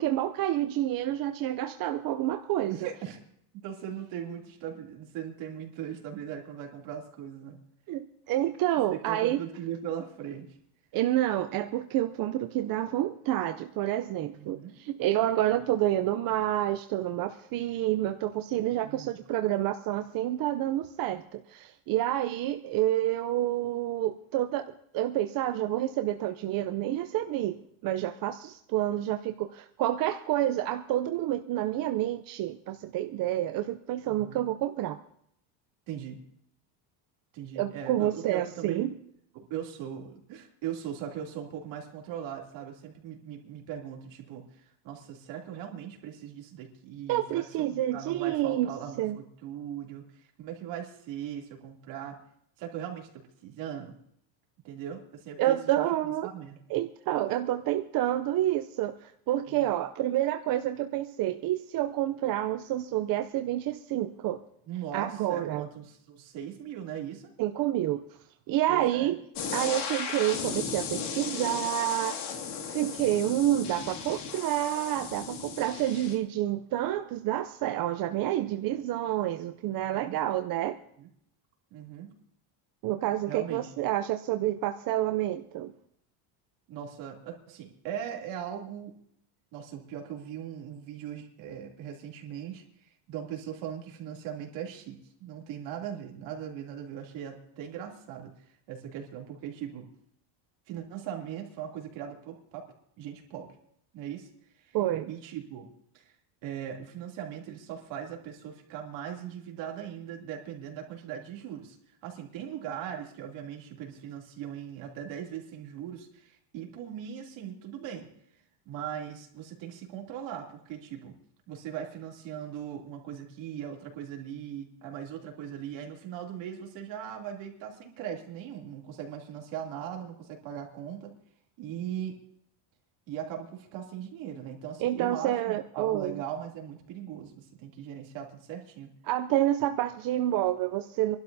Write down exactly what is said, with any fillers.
Porque mal caiu o dinheiro, já tinha gastado com alguma coisa. Então você não tem muita estabilidade, você não tem muita estabilidade quando vai comprar as coisas, né? Então, você compra aí. Tudo que vem pela frente. E Não, é porque eu compro o que dá vontade. Por exemplo, Uhum. eu agora estou ganhando mais, estou numa firma, eu estou conseguindo, já que eu sou de programação assim, tá dando certo. E aí eu toda, eu penso, ah, já vou receber tal dinheiro, nem recebi, mas já faço os planos, já fico qualquer coisa, a todo momento na minha mente, para você ter ideia, eu fico pensando no que eu vou comprar. Entendi, entendi. Eu, É, com eu, o você é pior que assim. também eu sou, eu sou, só que eu sou um pouco mais controlado, sabe? Eu sempre me, me, me pergunto, tipo, nossa, será que eu realmente preciso disso daqui? Eu Será que se eu preciso comprar não vai faltar lá no disso. futuro? Como é que vai ser se eu comprar? Será que eu realmente estou precisando? Entendeu? Eu sempre tenho Eu esse tipo de tô, pensamento. então, eu tô tentando isso, porque, ó, a primeira coisa que eu pensei, e se eu comprar um Samsung S vinte e cinco Nossa, é agora, quanto? Uns, uns seis mil, né? Isso? cinco mil? E Pois é. aí, aí eu fiquei, comecei a pesquisar, fiquei, hum, dá pra comprar, dá pra comprar, se eu dividir em tantos, dá certo, ó, já vem aí divisões, o que não é legal, né? Uhum. No caso, o que é que você Realmente. acha sobre parcelamento? Nossa, assim, é, é algo. Nossa, o pior que eu vi um, um vídeo hoje, é, recentemente de uma pessoa falando que financiamento é chique. Não tem nada a ver, nada a ver, nada a ver. Eu achei até engraçado essa questão, porque, tipo, financiamento foi uma coisa criada por pa- gente pobre, não é isso? Foi. E, tipo, é, o financiamento ele só faz a pessoa ficar mais endividada ainda, dependendo da quantidade de juros. Assim, tem lugares que, obviamente, tipo, eles financiam em até dez vezes sem juros, e por mim, assim, tudo bem. Mas você tem que se controlar, porque, tipo, você vai financiando uma coisa aqui, a outra coisa ali, aí mais outra coisa ali, aí no final do mês você já vai ver que tá sem crédito nenhum, não consegue mais financiar nada, não consegue pagar a conta, e e acaba por ficar sem dinheiro, né? Então, assim, Então, eu acho você, algo oi. legal, mas é muito perigoso. Você tem que gerenciar tudo certinho. Até nessa parte de imóvel, você não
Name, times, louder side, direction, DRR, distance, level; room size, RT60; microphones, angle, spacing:
voice 1, 0.0-2.9 7.9-9.4 10.9-24.7 24.9-27.6 27.8-35.0 37.6-38.9 47.1-48.7 49.0-49.2 55.4-56.3 56.7-64.4 64.9-65.6 67.4-68.0 68.5-69.2 69.5-72.2 72.7-80.8 82.8-85.7 104.7-105.1 134.8-136.2 139.1-141.2, right 13 dB, 45° right, 8 dB, 0.6 m, -28 dB
voice 2, 2.7-3.2 3.6-7.6 8.9-10.6 14.3-14.7 18.8-19.2 34.1-34.4 35.9-36.2 37.3-38.9 39.3-47.4 47.7-52.2 52.6-53.9 54.6-55.6 56.0-56.6 59.6-59.8 64.6-67.3 68.7-69.1 79.9-80.2 81.0-81.1 81.7-82.1 83.2-83.7 86.7-88.9 89.5-99.9 100.7-102.7 103.0-103.5 103.9-104.3 104.6-104.8 105.1-105.7 105.9-106.1 106.4-118.1 118.7-121.1 121.5-131.1 131.6-132.2 133.1-138.9, right 9 dB, 65° right, 0 dB, 2.9 m, -39 dB
sound 1, 69.4-76.2, left 6 dB, 55° left, 2.5 m, -36 dB
26.0 x 12.0 x 2.7 m, 0.69 s
cardioid pair, 140°, 48 cm